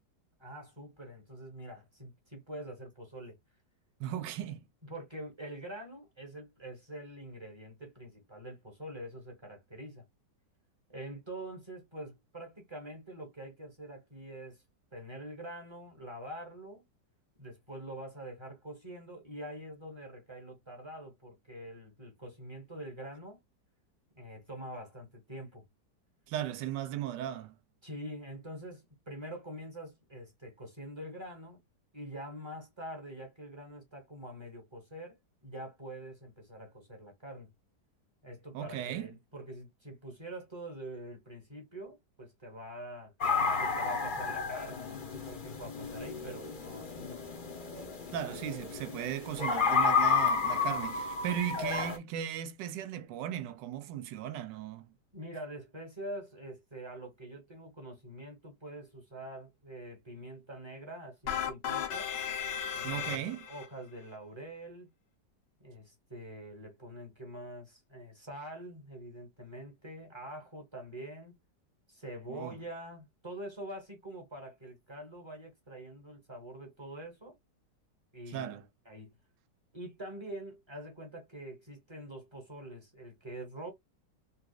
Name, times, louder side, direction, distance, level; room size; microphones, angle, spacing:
voice 1, 0.4-3.3 4.9-10.0 10.9-14.6 14.9-16.8 17.4-23.4 24.2-25.6 27.8-31.6 31.9-35.2 35.4-37.5 38.2-43.1 43.6-47.3 55.1-62.1 62.7-64.9 65.6-71.3 71.9-77.4 78.1-79.1 79.7-83.7, right 1 dB, 20° right, 1.0 m, -45 dB
voice 2, 4.0-4.6 26.3-27.5 38.5-39.1 48.1-54.9 62.8-63.4 72.3-72.6 78.3-78.6, right 10 dB, 85° right, 1.2 m, -37 dB
sound 1, 43.2-52.0, left 5 dB, 45° left, 0.7 m, -31 dB
sound 2, 61.3-63.7, left 8 dB, 85° left, 1.4 m, -35 dB
4.0 x 2.3 x 2.3 m
omnidirectional pair, 1.9 m